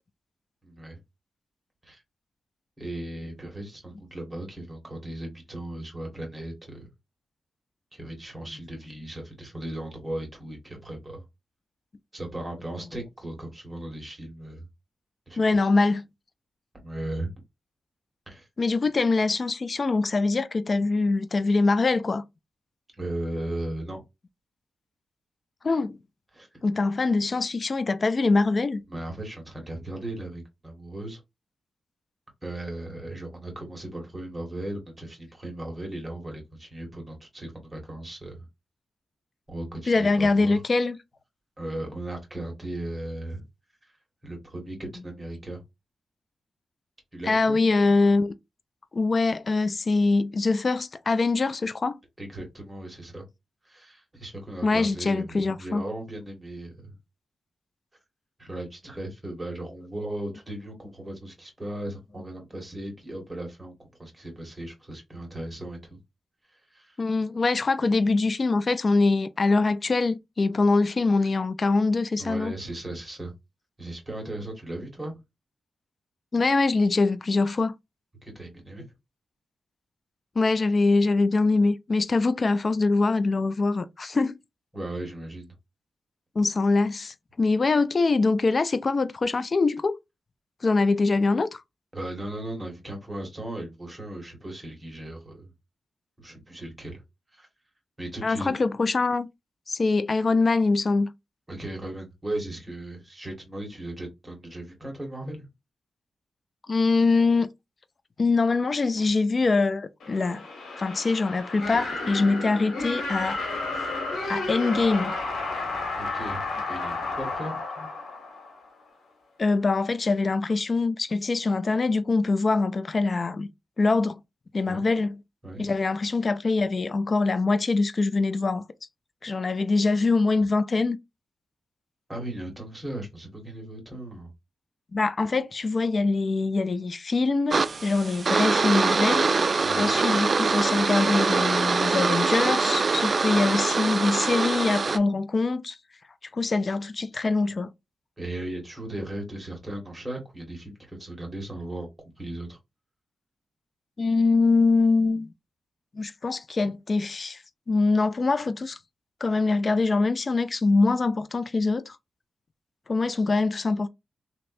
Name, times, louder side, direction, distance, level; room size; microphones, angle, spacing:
voice 1, 0.6-1.0 1.8-2.0 2.8-6.8 7.9-11.2 12.1-14.7 15.3-15.4 16.7-17.3 18.3-18.5 23.0-24.0 26.3-26.5 28.9-31.2 32.4-38.5 39.5-40.6 41.6-43.4 44.2-45.6 47.1-47.6 52.2-53.2 53.6-57.0 58.4-66.0 66.7-67.0 72.2-73.3 73.8-75.2 78.2-78.8 84.7-85.5 91.9-95.5 96.2-97.0 97.3-97.5 98.0-98.5 101.5-105.5 116.0-117.6 124.7-124.8 125.4-125.6 132.1-134.3 139.6-139.9 148.2-151.9 152.2-152.6, right 1 dB, 20° right, 1.8 m, -37 dB
voice 2, 15.4-16.0 18.6-22.2 25.6-26.0 26.6-28.8 39.9-41.0 47.2-48.3 48.9-52.0 54.6-55.8 67.0-72.5 76.3-77.7 80.4-84.4 86.4-90.0 90.6-91.6 98.2-99.3 99.7-101.1 106.7-107.5 108.2-110.4 110.8-113.4 114.3-115.1 119.4-123.5 123.8-124.2 124.5-125.2 125.6-128.6 129.2-131.0 134.9-145.8 146.3-147.7 154.0-155.3 155.9-157.4 157.7-158.8 159.2-162.0 162.9-163.9, left 3 dB, 50° left, 0.4 m, -23 dB
sound 1, 110.0-118.9, left 3 dB, 85° left, 1.3 m, -32 dB
sound 2, 137.5-145.0, right 4 dB, 50° right, 0.3 m, -24 dB
3.1 x 2.9 x 2.6 m
cardioid pair, 55°, 0 cm